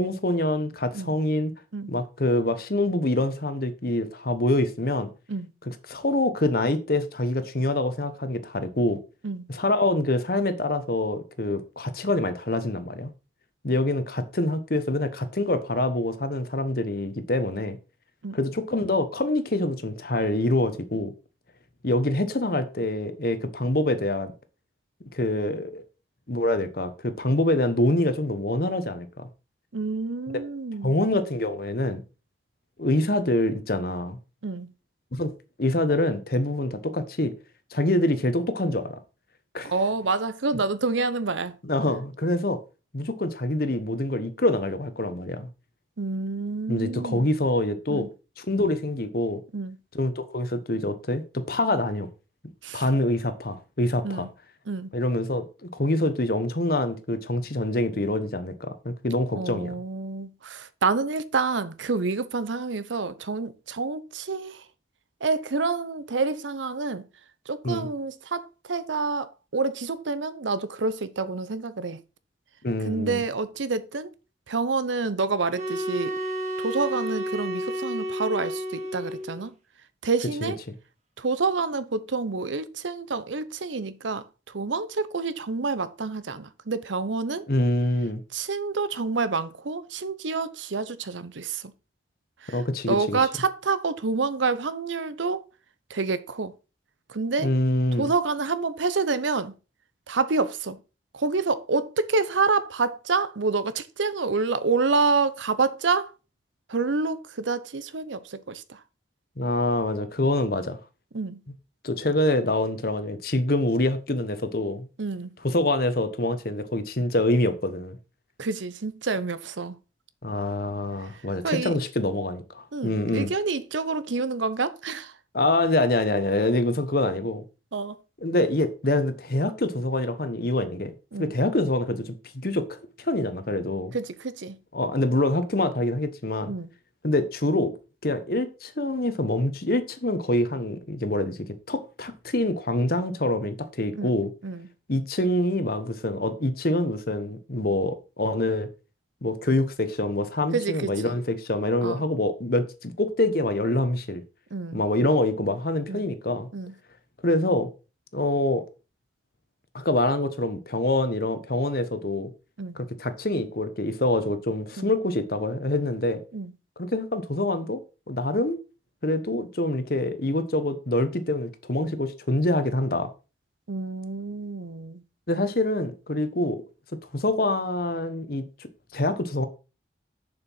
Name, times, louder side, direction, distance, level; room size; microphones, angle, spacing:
voice 1, 0.0-1.5 1.9-5.1 5.9-9.0 9.5-13.1 13.6-17.8 18.3-21.1 21.8-24.3 25.1-25.8 26.3-29.3 30.8-32.0 32.8-34.2 35.1-35.3 35.6-37.3 37.7-39.0 39.5-39.7 41.6-42.6 42.9-45.5 46.7-48.1 48.4-49.4 49.9-52.1 52.7-54.3 54.9-59.7 67.6-67.9 72.6-73.2 80.4-80.5 87.5-88.2 92.5-93.2 97.4-98.1 109.4-110.8 111.8-114.9 115.4-118.0 120.2-123.3 125.3-127.4 128.2-130.9 131.2-132.1 132.3-133.9 134.7-136.5 137.0-137.7 138.0-144.3 144.9-148.7 149.2-154.2 154.7-156.5 157.2-157.7 158.1-158.6 159.7-162.3 162.7-166.2 166.8-167.8 168.1-168.6 169.0-173.1 175.3-176.6 177.1-179.5, left 1 dB, 50° left, 1.1 m, -25 dB
voice 2, 29.7-31.0 34.4-34.7 39.6-41.6 46.0-47.3 47.9-48.1 49.5-49.8 52.6-52.8 54.0-54.3 54.7-54.9 59.3-64.6 65.2-67.1 67.5-72.0 72.8-74.1 74.5-76.2 76.6-79.5 80.0-80.6 81.2-87.5 88.3-91.7 92.4-92.6 92.9-95.4 95.9-96.5 97.1-97.5 98.0-99.5 100.1-100.8 101.1-106.1 106.7-108.8 111.1-111.4 115.0-115.3 118.4-119.8 121.0-121.7 122.7-125.1 127.7-128.0 131.1-131.3 133.9-134.6 136.5-136.7 143.9-144.1 144.4-144.7 150.5-151.2 151.8-152.0 154.5-154.8 155.9-156.1 156.5-156.7 162.6-162.8 164.8-164.9 166.3-166.5 173.7-175.0, right 4 dB, 90° right, 0.8 m, -28 dB
sound 1, 75.5-79.4, equal, 40° right, 1.5 m, -31 dB
7.1 x 6.7 x 5.5 m
head